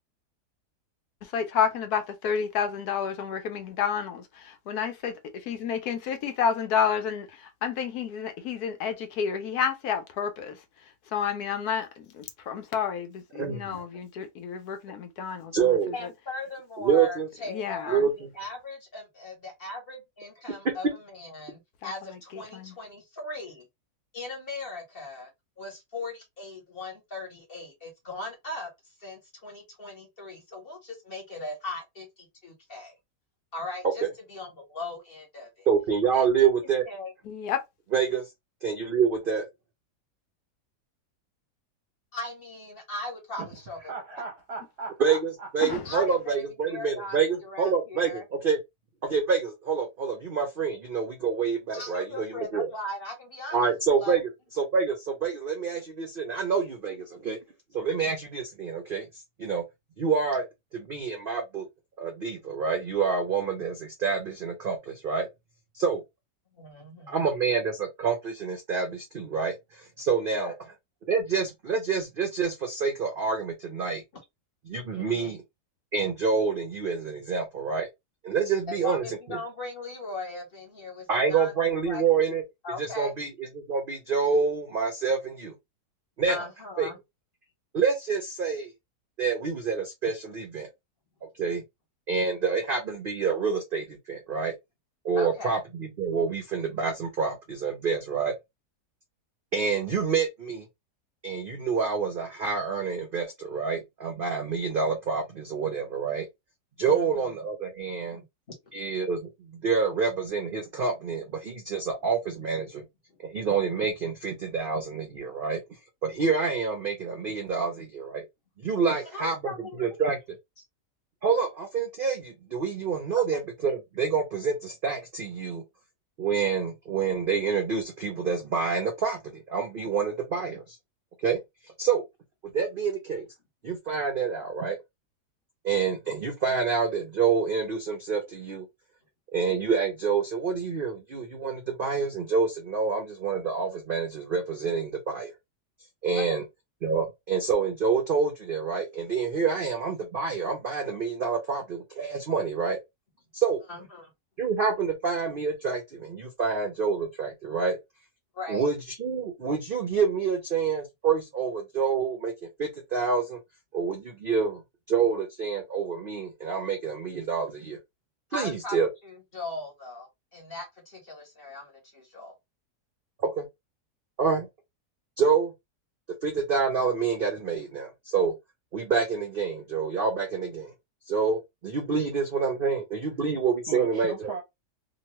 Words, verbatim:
It's like talking about the thirty thousand dollars on working at McDonald's. When I said if he's making fifty thousand dollars, and I'm thinking he's an, he's an educator, he has to have purpose. So, I mean, I'm not, I'm sorry, but no, if you're, you're working at McDonald's. So, and furthermore, yeah. the average of uh, the average income of a man as of twenty twenty-three in America was forty-eight thousand one hundred thirty-eight. It's gone up since twenty twenty-three. So we'll just make it a hot fifty-two K. All right, okay. Just to be on the low end of it. So can y'all live with that? Yep. Vegas, can you live with that? I mean, I would probably struggle with that. Vegas, Vegas, hold up, Vegas. Wait a minute, Vegas, hold up, Vegas. Okay, okay, Vegas, hold up, hold up. You my friend. You know we go way back, right? You know you know. That's right. I can be honest. All right, so like, Vegas, so Vegas, so Vegas. Let me ask you this, and I know you, Vegas. Okay, so let me ask you this then. Okay, you know you are to me in my book a diva, right? You are a woman that's established and accomplished, right? So mm-hmm. I'm a man that's accomplished and established too, right? So now. Let's just let's just just just for sake of argument tonight, use me and Joel and you as an example, right? And let's just be honest. You don't bring Leroy up in here with. I ain't gonna bring Leroy in it. It's okay. just gonna be it's just gonna be Joel, myself, and you. Now, uh-huh. Hey, let's just say that we was at a special event, okay, and uh, it happened to be a real estate event, right, or okay. a property event where we finna buy some properties or invest, right? And you met me. And you knew I was a high earning investor, right? I'm buying million dollar properties or whatever, right? Joel, on the other hand, is there representing his company, but he's just an office manager and he's only making fifty thousand a year, right? But here I am making a million dollars a year, right? You like happen to be attracted. Hold up, I'm finna tell you. The way you want to know that because they're gonna present the stacks to you when when they introduce the people that's buying the property. I'm gonna be one of the buyers. Okay, so with that being the case, you find that out, right? And and you find out that Joel introduced himself to you, and you ask Joel, said, "What do you hear? You you one of the buyers?" And Joel said, "No, I'm just one of the office managers representing the buyer." And you know, and so and Joel told you that, right? And then here I am, I'm the buyer. I'm buying a million dollar property with cash money, right? So uh-huh. you happen to find me attractive, and you find Joel attractive, right? Right. Would you would you give me a chance first over Joel making fifty thousand, or would you give Joel a chance over me and I'm making a million dollars a year? Please tell. I would choose Joel though. In that particular scenario, I'm going to choose Joel. Okay. All right. Joel, the fifty thousand dollar man got it made now. So we back in the game, Joel. Y'all back in the game. So do you believe this? What I'm saying? Do you believe what we saying tonight, Joel?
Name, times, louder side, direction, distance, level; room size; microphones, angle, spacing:
voice 1, 1.2-10.6 11.1-16.1 17.5-18.0 21.8-22.7 37.3-37.6 45.6-45.8, left 7 dB, 75° left, 1.1 m, -30 dB
voice 2, 13.3-13.8 15.5-15.9 16.8-17.3 17.9-18.3 33.8-34.1 35.7-36.9 37.9-38.3 38.6-39.5 45.0-48.6 49.0-52.7 53.5-57.4 57.7-59.1 59.4-59.6 60.0-60.5 60.7-61.7 62.0-65.3 65.7-66.0 67.1-70.5 71.1-74.0 74.7-75.4 75.9-77.9 78.2-79.4 81.1-82.4 82.8-85.5 86.2-86.5 86.8-86.9 87.7-88.7 89.2-90.7 91.4-91.6 92.1-94.5 95.0-98.3 99.5-100.7 101.2-106.3 106.8-108.2 108.7-112.8 113.2-115.6 116.0-118.2 118.6-119.5 119.8-120.2 121.2-125.6 126.2-130.8 131.2-131.4 131.8-132.0 132.5-133.3 133.6-134.8 135.6-138.6 139.3-145.3 146.0-146.4 146.8-152.8 153.3-153.6 154.4-157.8 158.5-162.3 162.6-163.4 163.7-164.6 164.9-167.8 168.3-168.9 173.2-173.5 174.2-174.5 175.2-175.5 176.2-178.3 178.7-180.7 181.1-184.3, right 5 dB, 70° right, 0.5 m, -27 dB
voice 3, 15.9-23.7 24.1-25.3 25.6-28.7 29.0-32.9 33.5-34.0 34.3-35.7 36.1-36.3 36.6-37.1 42.1-44.3 45.8-48.2 51.7-53.7 54.0-54.2 66.5-67.3 70.4-70.5 74.9-75.3 78.7-82.0 82.6-83.1 86.3-87.0 95.2-95.6 106.9-107.3 108.1-108.2 113.1-113.2 119.1-120.1 123.3-123.4 146.2-146.4 153.7-154.1 158.3-158.7 168.3-172.3, left 2 dB, 40° left, 1.3 m, -39 dB
voice 4, 43.8-45.8 183.7-184.4, right 4 dB, 55° right, 0.8 m, -38 dB
3.0 x 2.3 x 2.9 m
omnidirectional pair, 1.8 m